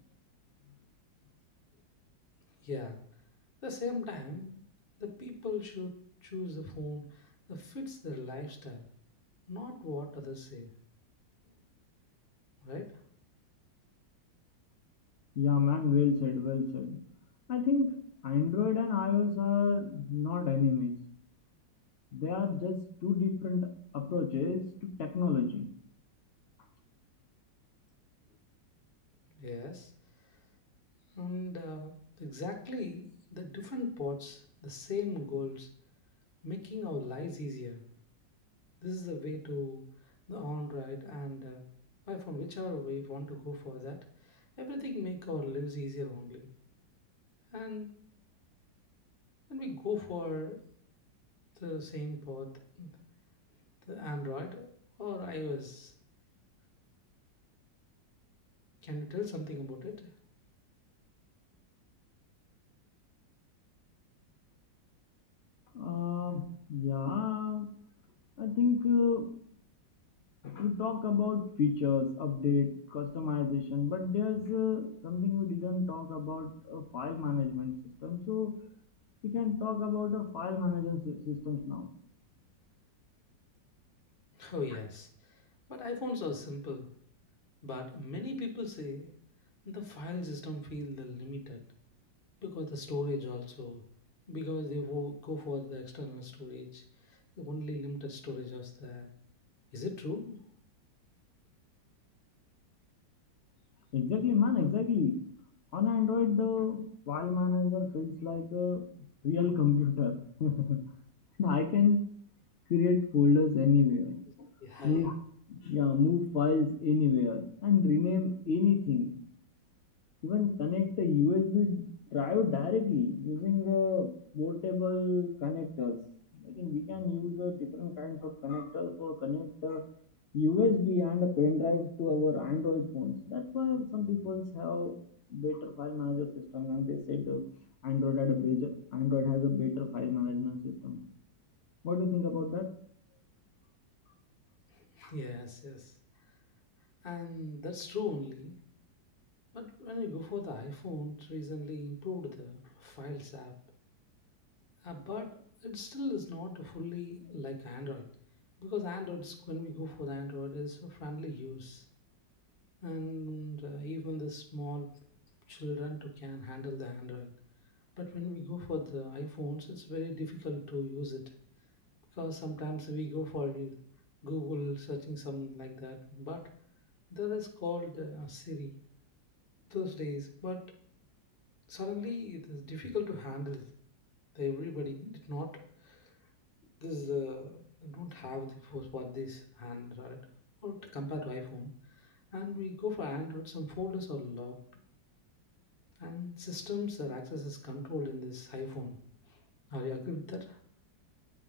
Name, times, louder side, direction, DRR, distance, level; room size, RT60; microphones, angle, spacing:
voice 1, 2.6-3.0 3.6-4.6 5.0-5.9 6.2-8.9 9.5-10.7 12.6-13.0 29.3-29.9 31.1-35.7 36.4-37.8 38.8-39.8 40.3-41.6 42.1-46.5 47.5-47.9 49.5-50.6 51.5-52.5 52.8-52.9 53.9-55.9 58.8-60.1 84.4-85.4 85.7-86.9 87.6-89.1 89.6-91.6 92.4-93.8 94.3-99.1 99.7-100.4 114.6-115.1 144.7-145.9 147.0-148.5 149.5-153.5 154.8-158.1 158.6-161.8 162.8-164.9 165.5-167.3 168.0-171.2 172.1-173.8 174.2-176.5 177.1-178.8 179.6-180.6 181.7-183.7 184.3-186.1 186.8-190.2 190.6-194.6 196.0-199.0 199.3-199.4 199.7-200.6, left 3 dB, 40° left, 3 dB, 0.9 m, -39 dB
voice 2, 15.4-17.0 17.5-18.0 18.2-21.0 22.1-23.7 23.9-24.6 25.0-25.7 65.7-66.4 66.7-67.7 68.4-69.2 70.4-77.7 78.0-78.5 79.2-81.9 103.9-105.2 105.7-108.8 109.2-110.8 111.4-112.0 112.7-114.5 114.8-115.1 115.5-119.2 120.2-126.0 126.4-129.8 130.3-135.0 135.3-137.4 137.8-141.0 141.8-142.7 145.0-145.1, left 5 dB, 90° left, 4 dB, 0.5 m, -30 dB
9.7 x 3.7 x 3.6 m, 0.63 s
omnidirectional pair, 2.1 m